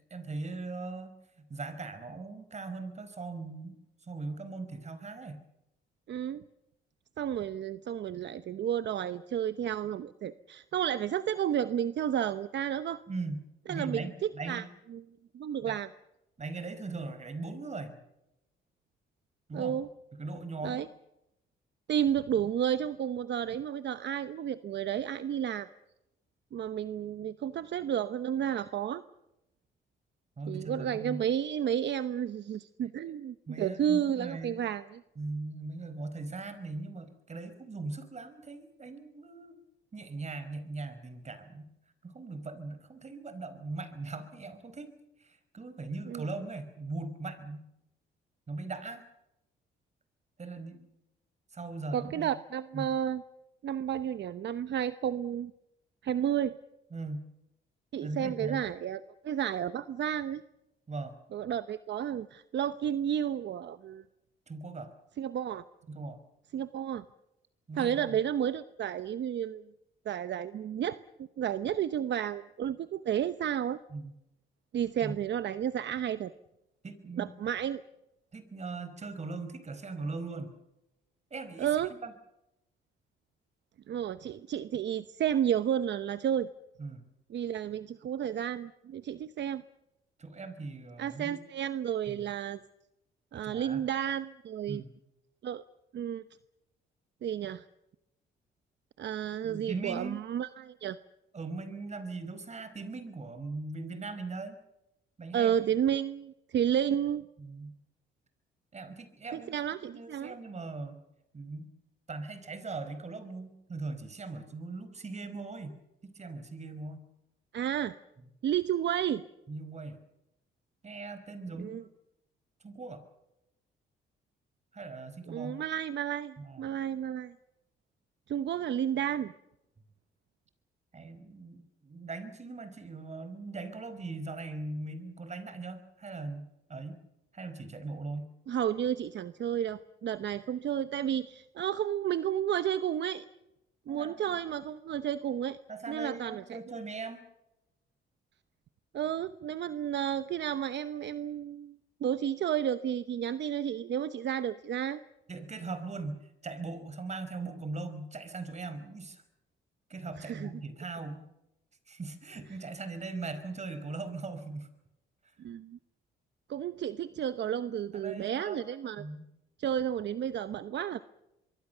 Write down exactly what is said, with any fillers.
Em thấy ờ, giá cả nó cao hơn các so so với các môn thể thao khác ấy. Ừ. Xong rồi xong rồi lại phải đua đòi chơi theo, xong rồi phải xong rồi lại phải sắp xếp công việc mình theo giờ người ta nữa cơ, Ừ. nên là Vì mình đánh thích làm đánh không được đánh làm. đánh cái đấy thường thường là phải đánh bốn người, đúng Ừ. không? Cái đội nhóm. Đấy, tìm được đủ người trong cùng một giờ đấy mà bây giờ ai cũng có việc của người đấy, ai cũng đi làm, mà mình mình không sắp xếp được nên đâm ra là khó. Nó cái Chỉ trường có hợp dành cho mấy mấy em mấy tiểu thư lá ngọc cành người vàng ấy. ừ, mấy người có thời gian này, nhưng mà cái đấy không dùng sức lắm, thấy đánh nhẹ nhàng nhẹ nhàng tình cảm, nó không được vận không thấy vận động mạnh lắm thì em không thích, cứ phải như cầu Ừ. lông ấy, vụt mạnh nó mới đã. Thế là đi- sau giờ Có cũng cái đi. đợt năm Ừ. ờ, năm bao nhiêu nhỉ, năm hai không hai không, Ừ. chị Lần xem cái đấy. giải ờ, có cái giải ở Bắc Giang ấy. Vâng. Có đợt đấy có thằng Lo Kin Yew của Trung Quốc à? Singapore à? Trung Quốc à? Singapore à? Thằng ấy Nghe. đợt đấy nó mới được giải cái huy- giải giải nhất giải nhất huy chương vàng Olympic quốc tế hay sao ấy. Ừ. Đi xem thì nó đánh cái giã hay thật, thích đập mạnh. thích ờ, chơi cầu lông, thích cả xem cầu lông luôn, em thì ít xem Ừ. lắm. Ờ, chị chị chị xem nhiều hơn là là chơi, Ừ. vì là mình chỉ không có thời gian, nhưng chị thích xem. Chỗ em thì ờ, Asen như Sen ừ. rồi là châu uh, Linh Á. Đan Ừ. rồi ờ, ừm, gì nhỉ. Ờ, gì Tiến của Minh Mai nhỉ. ở mình làm gì đâu xa, Tiến Minh của Việt Việt Nam mình đây, đánh hay. Ờ Tiến Minh Thùy Linh. Ừ. Em cũng thích, em Thích cũng xem lắm, chị thích xem lắm. xem nhưng mà ừ, toàn hay trái giờ đến cầu lông, thường thường chỉ xem ở lúc SEA Games thôi, thích xem ở SEA Games thôi. À, Lee Chung Wei. Như vậy nghe tên giống Ừ. Trung Quốc à hay là Ừ, Singapore? Malai Malai À, Malai Malai. Trung Quốc là Linh Đan. hay đánh chính, nhưng mà chị ờ, đánh cầu lông thì dạo này mình có đánh lại chưa hay là ấy, hay là chỉ chạy bộ thôi? Hầu như chị chẳng chơi đâu, đợt này không chơi tại vì ờ, không mình không có người chơi cùng ấy, muốn À, chơi mà không có người chơi cùng ấy, ta sang nên là đây toàn phải chạy chơi chơi bộ. với em. Ừ, nếu mà ờ, khi nào mà em em bố trí chơi được thì thì nhắn tin cho chị, nếu mà chị ra được chị ra. Hiện kết hợp luôn, chạy bộ xong mang theo bộ cầu lông chạy sang chỗ em. Ui, kết hợp chạy bộ thể thao. Nhưng chạy sang đến đây mệt không chơi được cầu lông đâu. Ừ. Cũng chị thích chơi cầu lông từ Sang từ đây bé rồi đấy mà, ừ. chơi xong rồi đến bây giờ bận quá là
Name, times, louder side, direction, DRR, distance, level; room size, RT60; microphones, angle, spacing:
voice 1, 0.1-3.8 4.1-5.4 13.1-13.4 13.7-14.7 15.7-15.8 16.4-18.0 19.5-19.8 20.1-20.9 30.4-31.2 33.5-34.6 35.1-39.6 39.9-41.7 42.0-44.9 45.2-47.7 48.5-49.0 50.4-50.9 51.5-52.3 52.7-52.9 56.9-57.3 58.0-58.6 60.9-61.2 64.5-64.9 65.9-66.2 67.7-68.2 73.9-74.1 75.0-75.1 76.8-77.3 78.3-80.5 81.3-81.8 82.0-82.1 86.8-87.1 90.2-91.4 92.1-92.2 93.3-93.8 94.7-94.9 99.4-100.2 101.3-104.6 105.2-105.6 107.4-107.7 108.7-109.5 109.8-111.0 111.3-111.7 112.1-115.8 116.0-117.1 119.5-120.0 120.8-121.9 122.6-123.0 124.7-125.6 126.4-126.6 130.9-137.0 137.3-138.3 143.9-144.4 145.7-147.2 155.3-159.2 159.9-161.3 161.9-164.7 167.9-168.6 169.0-169.3, right 3 dB, 35° right, 11 dB, 5.1 m, -40 dB
voice 2, 6.1-6.4 7.2-13.0 13.7-14.6 14.9-15.0 15.3-15.9 19.5-19.9 20.6-20.9 21.9-25.7 26.5-29.0 30.5-35.0 46.1-46.3 51.9-53.2 53.6-55.5 56.0-56.6 57.9-60.4 61.3-64.0 65.2-65.6 66.5-67.0 67.8-69.6 70.0-71.0 71.4-73.8 74.7-76.3 77.2-77.8 81.6-81.9 83.9-86.5 87.3-89.6 91.0-92.6 93.3-94.8 95.4-95.6 95.9-96.2 97.2-97.6 99.0-101.0 105.3-107.2 109.3-110.3 117.5-117.9 118.4-119.2 121.6-121.8 125.3-127.3 128.3-129.3 138.5-143.2 143.9-145.6 145.9-146.6 148.9-151.7 152.0-155.0 160.2-160.5 165.4-165.8 166.5-169.0 169.6-171.0, right 10 dB, 60° right, 12 dB, 1.0 m, -32 dB
25.0 x 23.5 x 6.9 m, 0.89 s
cardioid pair, 90°, 20 cm